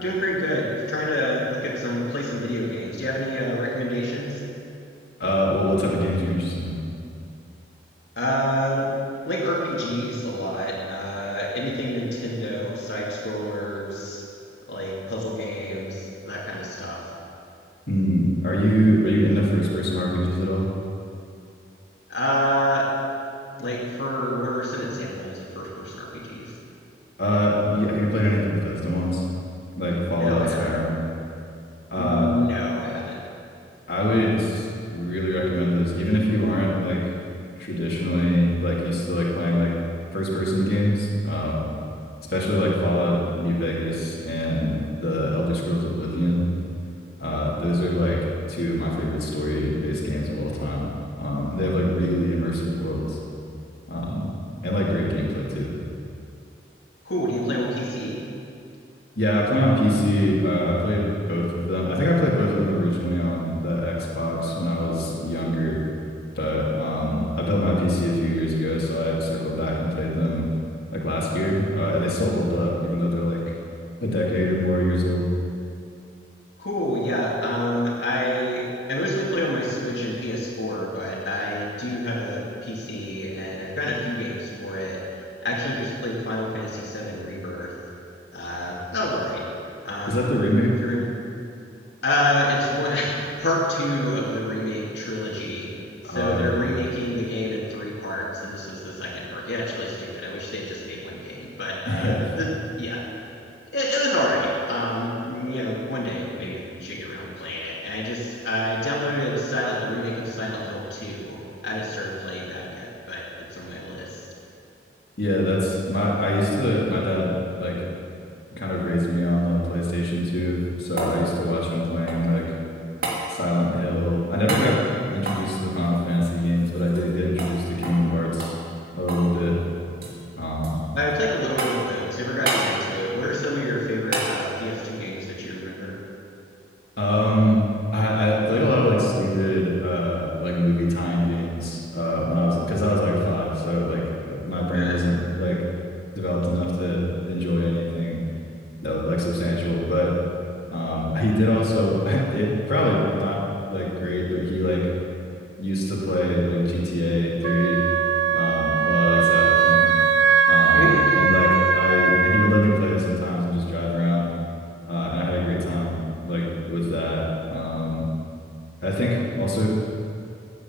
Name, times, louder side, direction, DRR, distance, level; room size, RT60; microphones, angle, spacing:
voice 1, 0.0-4.4 8.2-8.9 9.2-14.2 14.7-17.0 22.1-23.0 23.6-26.5 30.1-30.7 32.0-33.2 57.0-58.2 76.6-87.7 88.3-89.4 89.8-90.3 90.8-91.1 92.0-95.7 96.0-102.5 102.8-103.0 103.7-114.3 130.9-136.0 144.7-145.0 160.7-161.2, left 1 dB, 80° left, -4 dB, 2.7 m, -27 dB
voice 2, 5.2-6.8 17.9-20.7 27.2-29.2 29.7-31.0 31.9-32.3 33.9-37.0 37.6-39.7 40.1-41.7 42.3-46.5 47.2-48.2 48.5-50.9 51.2-53.2 53.9-54.3 54.6-55.7 59.2-65.8 66.3-70.5 70.9-73.4 74.0-75.3 90.1-90.7 96.0-96.6 101.9-102.3 115.2-117.8 118.5-122.5 123.3-124.8 125.1-128.5 128.9-129.6 130.3-130.8 137.0-137.6 137.9-145.6 146.1-148.2 148.8-150.1 150.7-153.4 153.7-154.9 155.6-157.8 158.3-159.9 160.5-160.9 161.1-164.3 164.9-168.1 168.8-169.7, left 1 dB, 60° left, -4 dB, 2.9 m, -23 dB
sound 1, 120.3-122.4 123.0-123.2 124.5-124.7 125.2-127.1 127.4-127.5 127.8-128.1 128.4-129.3 129.6-130.2 130.6-131.1 131.6-131.9 132.4-132.7 134.1-134.3 136.7-136.8, right 2 dB, 55° right, 2.9 m, -29 dB
Wind instrument woodwind instrument, 157.4-162.5, right 6 dB, 90° right, 1.0 m, -19 dB
17.0 x 9.8 x 7.6 m, 2.4 s
head